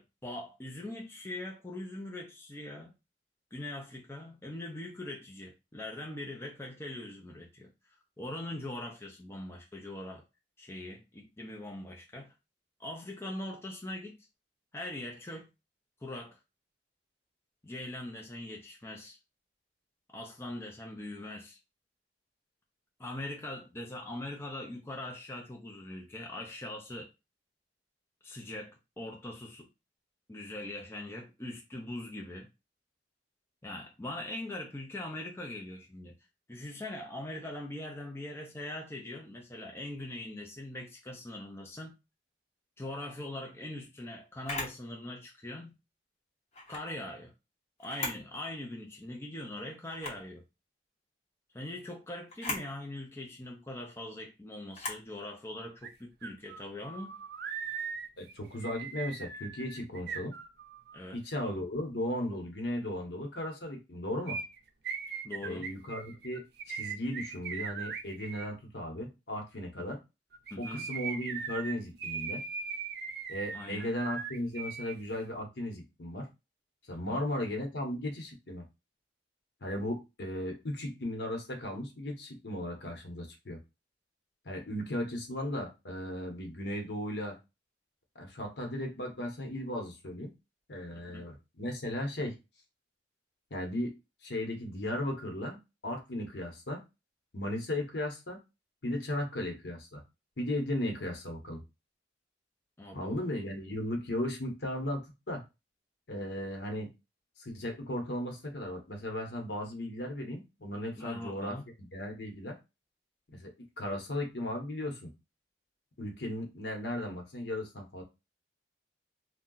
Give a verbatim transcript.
Ba üzüm yetişiyor ya. Kuru üzüm üreticisi ya. Güney Afrika. Hem de büyük üreticilerden biri ve kaliteli üzüm üretiyor. Oranın coğrafyası bambaşka. Coğraf şeyi, iklimi bambaşka. Afrika'nın ortasına git. Her yer çöl, kurak. Ceylan desen yetişmez. Aslan desen büyümez. Amerika desen, Amerika'da yukarı aşağı çok uzun ülke. Aşağısı sıcak, ortası su, güzel yaşanacak, üstü buz gibi. Yani bana en garip ülke Amerika geliyor şimdi. Düşünsene, Amerika'dan bir yerden bir yere seyahat ediyorsun. Mesela en güneyindesin, Meksika sınırındasın. Coğrafi olarak en üstüne, Kanada sınırına çıkıyorsun. Kar yağıyor. Aynı aynı gün içinde gidiyorsun oraya, kar yağıyor. Sence çok garip değil mi ya? Aynı ülke içinde bu kadar fazla iklim olması. Coğrafi olarak çok büyük bir ülke tabii ama. Evet, çok uzağa gitmeye mesela Türkiye için konuşalım. Evet. İç Anadolu, Doğu Anadolu, Güneydoğu Anadolu karasal iklim, doğru mu? Doğru. Ee, yukarıdaki çizgiyi düşün, bir de hani Edirne'den tut abi Artvin'e kadar. Hı-hı. O kısım olduğu gibi Karadeniz ikliminde. Ee, Ege'den Akdeniz'de mesela güzel bir Akdeniz iklimi var. Mesela Marmara gene tam bir geçiş iklimi. Hani bu e, üç iklimin arasında kalmış bir geçiş iklimi olarak karşımıza çıkıyor. Yani ülke açısından da e, bir Güneydoğu'yla, yani şu hatta direkt bak ben sana il bazı söyleyeyim. E, mesela şey, yani bir şeydeki Diyarbakır'la Artvin'i kıyasla, Manisa'yı kıyasla, bir de Çanakkale'yi kıyasla. Bir de Edirne'yi kıyasla bakalım. Anladın mı? Yani yıllık yağış miktarından tut da e, hani sıcaklık ortalamasına kadar bak. Mesela ben sana bazı bilgiler vereyim. Onların hepsi sadece coğrafya, genel bilgiler. Mesela karasal iklim abi biliyorsun. Ülkenin nereden baksan yarısından fazla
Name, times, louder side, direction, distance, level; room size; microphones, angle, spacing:
voice 1, 0.0-2.9 3.5-7.7 8.2-10.2 10.6-12.3 12.8-14.2 14.7-15.5 16.0-16.4 17.6-19.2 20.1-21.6 23.0-27.1 28.2-29.7 30.3-32.5 33.6-36.1 36.5-41.9 42.8-45.7 46.7-47.3 47.8-50.4 51.5-57.1 60.9-61.2 65.2-65.7 69.7-69.9 70.5-70.9 73.5-73.9 76.9-77.3 90.9-91.2 102.8-103.4 111.0-111.7, left 1 dB, 15° left, 0.6 m, -42 dB
Camera, 44.4-44.8 46.5-46.9 47.8-48.3 48.7-48.8 49.9-50.3 52.3-52.7 54.7-55.1, left 2 dB, 35° left, 1.1 m, -37 dB
sound 1, 55.8-55.9 56.2-61.0 64.3-68.5 70.3-74.9 75.2-75.3, right 6 dB, 60° right, 0.5 m, -39 dB
voice 2, 58.2-60.3 61.1-64.4 65.4-70.0 70.6-72.4 73.3-76.3 76.9-78.7 79.6-83.6 84.4-87.4 88.1-90.3 90.7-92.3 93.5-93.9 94.2-96.8 97.3-98.4 98.8-100.0 100.4-101.6 102.9-105.4 106.1-106.9 107.4-112.6 113.3-113.5 113.8-115.1 116.0-118.0, left 1 dB, 65° left, 1.0 m, -36 dB
2.7 x 2.3 x 3.8 m
head